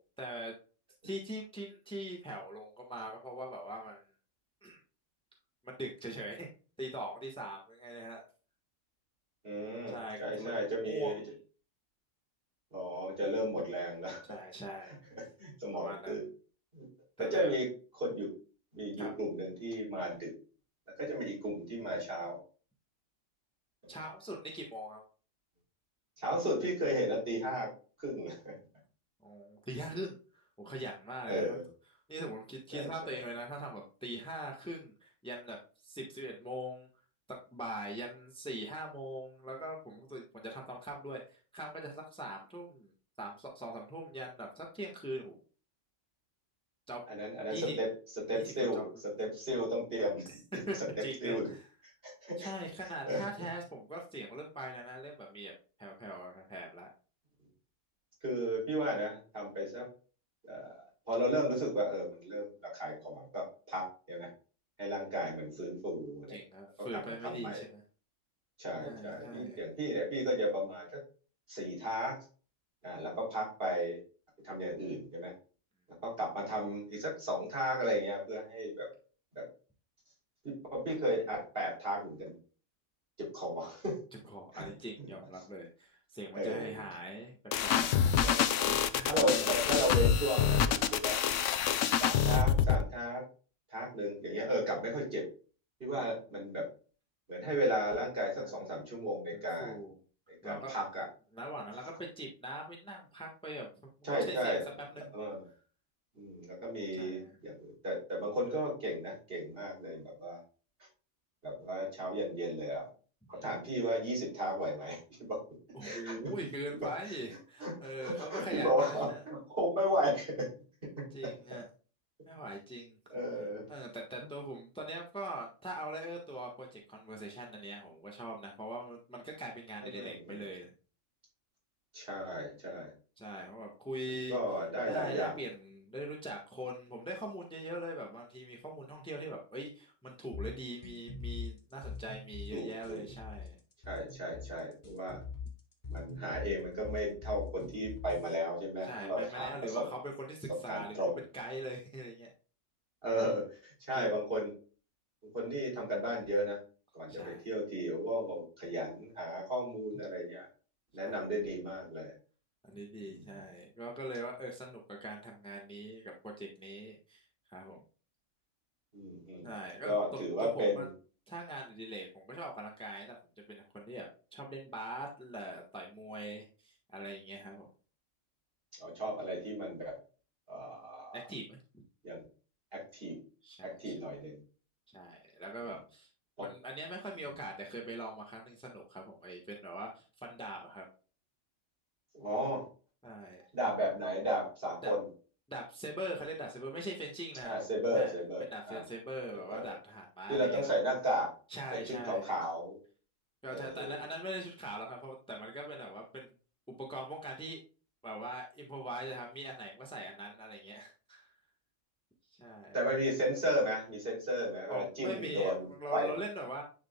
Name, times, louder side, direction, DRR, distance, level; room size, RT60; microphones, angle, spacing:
voice 1, 0.2-0.5 1.0-4.0 4.6-4.8 5.6-6.5 6.8-8.2 9.9-10.5 10.8-11.2 14.3-15.0 15.7-16.1 17.2-17.5 19.0-19.1 23.9-25.0 29.2-30.2 30.6-31.6 32.1-35.6 35.8-36.9 37.3-42.9 43.2-45.4 46.9-47.0 47.5-47.8 48.3-48.8 50.7-51.7 52.4-55.5 55.8-56.9 66.3-67.8 68.8-69.6 84.3-87.4 87.6-88.1 88.6-89.5 98.4-98.5 99.6-100.0 100.4-100.7 101.3-103.7 104.0-105.1 106.9-107.4 113.3-113.5 115.7-119.2 121.1-121.6 122.3-123.0 123.7-130.7 132.6-132.8 133.2-134.4 134.9-143.6 148.8-151.0 151.3-152.3 153.9-154.1 157.1-157.4 161.0-161.2 162.7-167.2 167.5-167.8 169.4-170.0 170.4-170.8 171.3-173.2 173.5-174.1 174.3-177.7 181.1-181.6 183.4-183.9 184.9-186.1 186.4-190.9 193.0-193.4 194.8-194.9 195.5-197.6 197.9-198.1 198.5-200.7 201.5-202.3 203.4-206.3 206.7-207.6 208.0-211.3 212.3-212.7 214.7-216.6, right 1 dB, 5° left, 1 dB, 1.3 m, -43 dB
voice 2, 9.4-11.2 12.7-14.4 15.2-16.2 16.7-16.9 17.2-17.7 18.0-18.3 18.7-20.3 21.0-22.4 26.2-27.7 28.0-28.5 29.7-29.8 31.3-31.6 32.7-33.1 47.1-47.9 48.3-50.3 50.7-50.9 51.2-51.5 52.0-52.5 53.1-53.3 58.2-59.9 60.4-60.8 61.1-64.3 64.8-66.4 66.9-67.6 68.6-71.0 71.5-72.2 72.8-74.0 74.4-75.3 76.0-78.9 79.4-79.5 80.4-82.4 83.2-84.0 84.5-84.6 85.0-85.1 86.3-86.8 88.2-88.7 89.1-91.2 92.0-93.2 93.7-95.2 95.8-96.6 97.3-99.8 100.4-101.1 104.0-104.6 105.1-105.4 106.2-110.4 111.4-112.8 113.3-115.4 115.8-116.3 116.8-116.9 117.6-117.7 118.0-120.5 121.0-121.3 123.1-123.7 129.8-130.4 131.9-132.9 134.3-135.4 142.5-143.0 143.9-145.2 145.9-149.8 150.7-151.2 153.0-154.5 155.3-156.6 156.9-160.5 160.9-162.1 163.0-163.4 168.9-169.5 169.8-170.9 178.8-180.0 180.5-181.2 182.0-182.2 182.7-183.2 183.6-184.4 186.4-186.5 192.1-192.6 193.5-195.0 197.4-198.9 199.3-199.7 200.3-201.3 201.7-202.8 203.5-204.0 212.7-216.1, equal, 50° right, -3 dB, 3.9 m, -35 dB
sound 1, 87.5-92.8, left 9 dB, 80° left, 1.0 m, -27 dB
sound 2, 140.3-148.3, left 5 dB, 40° left, 1.4 m, -43 dB
10.0 x 5.1 x 2.3 m, 0.36 s
omnidirectional pair, 1.3 m